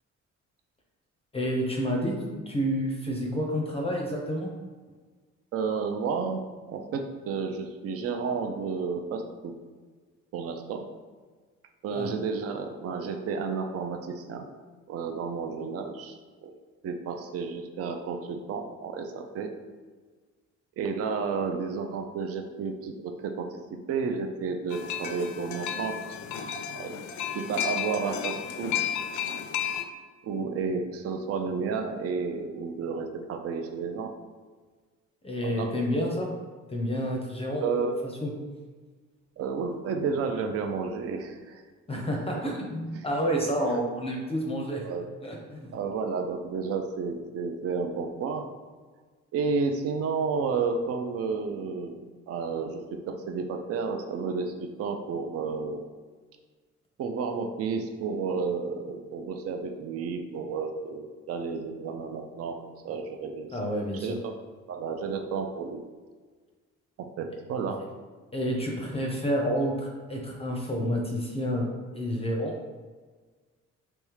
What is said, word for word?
Et tu m'as dit, tu faisais quoi comme travail exactement? Euh, moi, en fait, euh, je suis gérant de fast-food pour l'instant. Euh, j'ai Ah, déjà, ouais, j'étais un informaticien euh, dans mon jeune âge. J'ai passé jusqu'à consultant en S A P. Et là, disons, quand j'ai pris une petite retraite anticipée, j'essaie de travailler pour mon compte, euh, quitte à avoir un fast-food ou et que ce soit le mien et ou de rester travailler chez les gens. Donc, et t'aimes bien ça? T'aimes bien être gérant euh, fast-food? euh, ouais, ouais, déjà, j'aime bien manger. Ah oui, ça, on, on aime tous manger. Ouais. Ah, voilà, donc déjà, c'est, c'est, c'est un bon point. Et sinon, euh, comme euh, euh, je suis père célibataire, ça me laisse du temps pour, euh, pour voir mon fils, pour, euh, pour bosser avec lui, pour euh, là, les examens maintenant, comme ça, je révise. Ah ouais, bien J'ai le sûr. temps, voilà, j'ai le temps pour lui, en fait. Voilà. Et, et tu préfères entre être informaticien et gérant?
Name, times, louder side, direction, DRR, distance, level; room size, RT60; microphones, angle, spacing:
voice 1, 1.3-4.5 11.9-12.1 35.2-36.3 36.7-38.3 41.9-44.8 45.2-45.7 63.5-64.2 68.3-71.7 71.9-72.6, equal, 20° left, 0 dB, 0.6 m, -29 dB
voice 2, 5.5-6.4 6.7-9.5 10.3-10.9 11.8-14.5 14.9-16.2 16.4-16.5 16.8-19.5 20.8-23.6 23.9-26.0 26.7-27.0 27.3-28.9 30.2-34.1 35.4-35.7 37.6-38.0 39.4-41.6 42.9-43.0 44.8-45.1 45.7-48.5 49.3-55.9 57.0-64.3 64.7-65.8 67.0-67.8, right 5 dB, 55° right, 5 dB, 0.5 m, -31 dB
sound 1, 24.7-29.8, left 9 dB, 80° left, 0.5 m, -33 dB
3.5 x 3.1 x 3.1 m, 1.4 s
cardioid pair, 115°, 29 cm